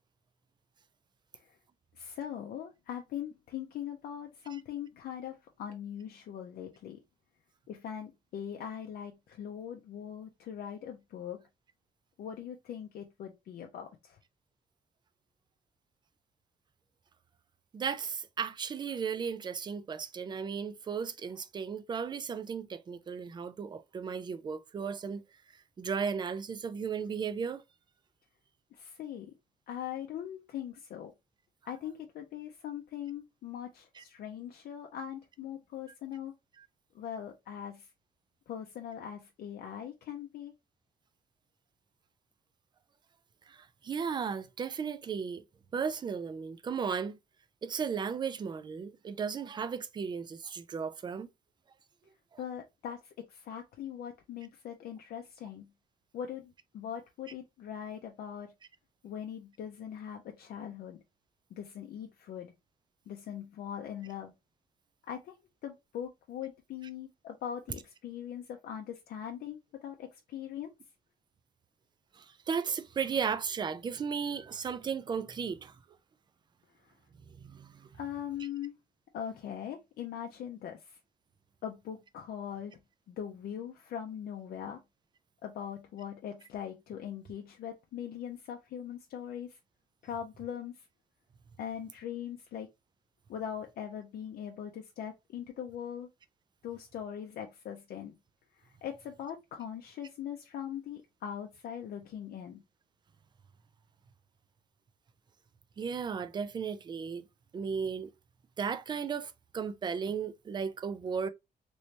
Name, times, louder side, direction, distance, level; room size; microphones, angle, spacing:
voice 1, 1.9-7.0 7.7-11.4 12.2-14.2 28.7-29.3 29.7-31.1 31.7-36.3 36.9-37.9 38.5-40.5 52.4-55.7 56.1-58.5 59.0-61.0 61.5-62.5 63.1-64.3 65.1-65.4 65.6-70.7 76.8-76.9 77.9-78.8 79.1-81.0 81.6-82.8 83.1-84.8 85.4-89.6 90.0-90.9 91.6-92.7 93.3-96.1 96.6-98.2 98.5-102.6, left 9 dB, 80° left, 0.5 m, -41 dB
voice 2, 17.7-25.2 25.8-27.6 34.0-34.1 43.5-45.4 45.7-47.2 47.6-51.3 72.2-75.7 77.4-77.9 105.8-107.2 107.5-108.1 108.6-111.3, right 6 dB, 30° right, 0.3 m, -35 dB
3.2 x 3.0 x 2.7 m
wide cardioid pair, 155°, 16 cm